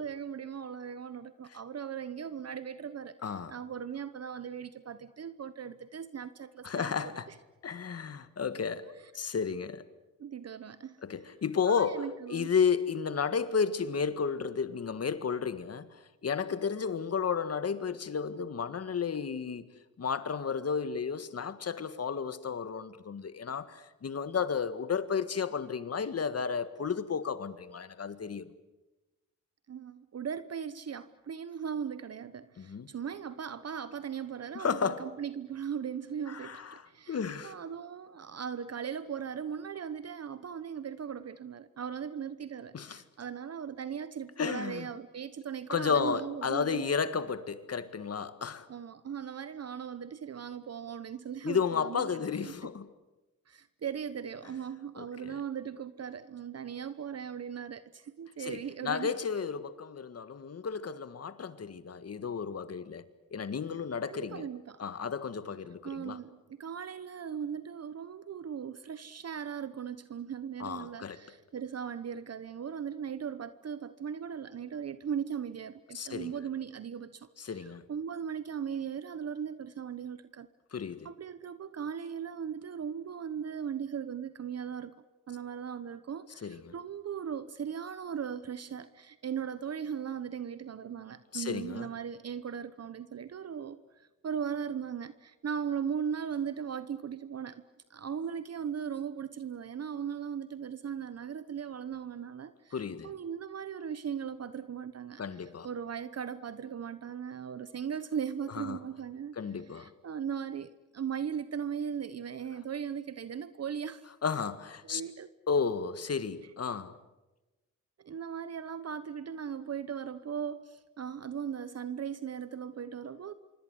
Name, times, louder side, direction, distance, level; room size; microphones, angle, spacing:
voice 1, 0.0-6.9 8.8-8.9 10.2-11.0 11.7-12.5 29.7-46.9 48.7-52.5 53.5-59.1 64.1-64.8 65.8-80.5 81.0-85.0 85.3-97.6 97.9-109.4 109.7-114.1 114.8-115.3 118.0-123.3, right 7 dB, 50° right, 1.0 m, -38 dB
voice 2, 3.2-3.5 6.6-7.3 7.6-9.8 11.0-19.6 20.0-28.5 32.6-32.9 34.5-35.1 36.3-37.5 42.7-43.0 44.4-44.9 45.7-48.7 51.4-52.9 55.0-55.4 58.4-64.5 64.8-66.2 70.6-71.2 75.9-76.3 77.4-77.8 80.7-81.1 86.4-86.7 91.3-91.9 102.7-103.1 105.2-105.7 108.5-108.8 109.4-109.9 114.2-115.0 115.5-117.0, left 6 dB, 45° left, 1.7 m, -33 dB
26.0 x 24.5 x 8.1 m
cardioid pair, 75°, 33 cm